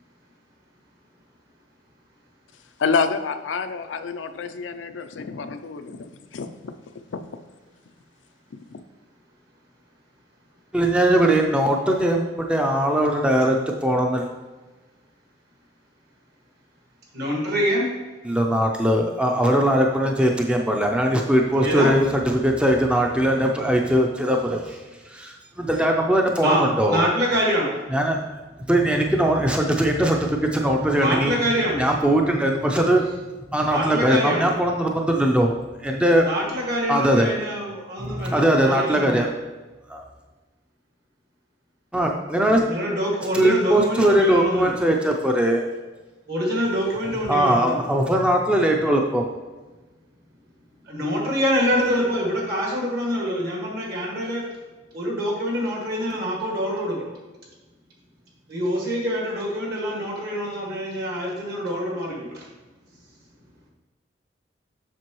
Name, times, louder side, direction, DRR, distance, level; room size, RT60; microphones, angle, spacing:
voice 1, 2.8-6.1 6.3-6.7 7.1-7.2 8.5-8.8, left 5 dB, 80° left, 9 dB, 0.5 m, -28 dB
voice 2, 10.7-14.3 18.2-24.8 25.1-27.0 27.9-28.2 28.7-31.4 31.8-33.0 33.5-35.5 35.8-36.3 36.9-37.3 38.0-39.3 39.9-40.0 41.9-42.6 43.3-45.6 47.3-49.3, right 1 dB, 5° right, 1 dB, 0.5 m, -20 dB
voice 3, 17.1-17.9 21.6-21.9 26.4-26.6 26.9-27.7 31.0-31.8 33.7-34.5 36.2-39.3 42.5-44.7 46.3-47.8 50.9-54.4 54.9-57.0 58.5-62.4, equal, 60° right, -1 dB, 1.9 m, -25 dB
7.4 x 6.0 x 3.1 m, 1.2 s
head